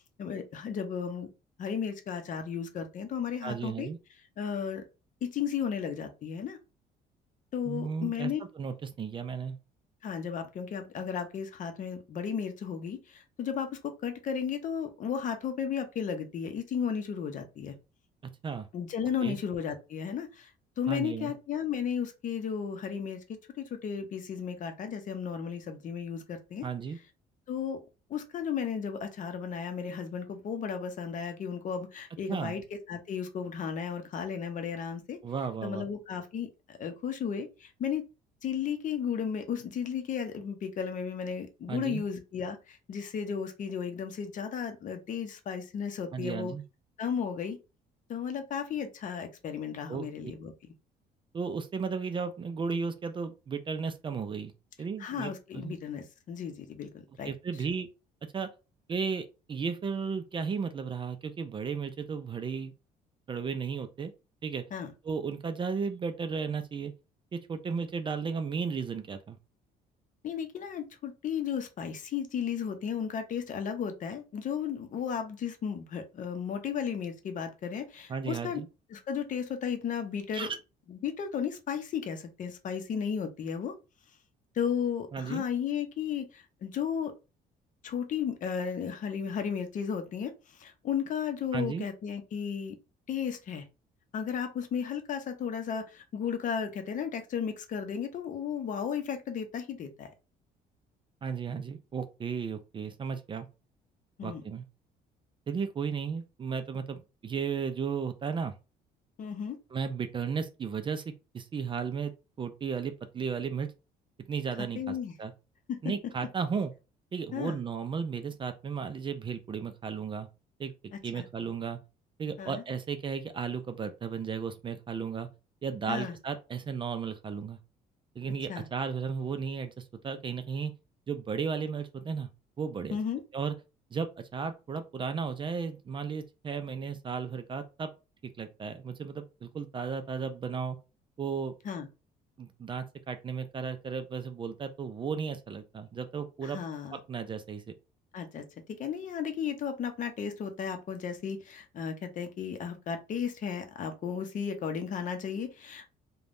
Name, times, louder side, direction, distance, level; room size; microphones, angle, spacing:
voice 1, 0.2-1.3 1.6-3.9 4.4-4.8 5.2-6.6 7.5-8.4 10.0-17.7 18.7-20.5 20.8-26.7 27.5-27.8 28.1-35.2 35.6-38.0 38.4-46.5 47.0-47.6 48.1-50.5 55.0-57.3 64.7-64.9 70.2-78.6 78.9-80.5 80.9-83.7 84.5-87.1 87.8-92.8 93.1-93.6 94.1-100.1 104.2-104.4 109.2-109.6 114.6-115.1 115.7-115.9 117.3-117.6 120.9-121.2 122.4-122.6 125.9-126.2 128.5-128.7 132.9-133.2 141.6-141.9 146.4-147.0 148.1-155.9, left 7 dB, 50° left, 0.7 m, -34 dB
voice 2, 3.4-4.0 7.6-8.3 8.6-9.6 18.2-18.7 19.2-19.4 20.9-21.3 26.6-27.0 32.3-32.6 35.2-35.9 41.7-42.0 46.1-46.6 49.9-50.3 51.3-54.5 54.8-55.8 57.2-57.9 58.3-58.5 58.9-62.7 63.3-64.1 64.4-64.6 65.0-66.9 67.3-69.4 78.1-78.7 80.3-80.6 85.1-85.4 91.5-91.9 101.2-103.5 104.2-104.6 105.5-108.5 109.7-112.1 112.4-113.7 114.3-115.3 115.8-116.7 117.1-120.3 120.6-120.7 121.0-121.8 122.2-125.3 125.6-127.6 128.2-130.7 131.1-132.3 132.6-133.0 133.3-133.5 133.9-137.9 138.2-140.8 141.2-141.5 142.4-146.6 147.1-147.6, right 6 dB, 30° right, 0.4 m, -34 dB
3.2 x 2.2 x 2.5 m
cardioid pair, 110°, 17 cm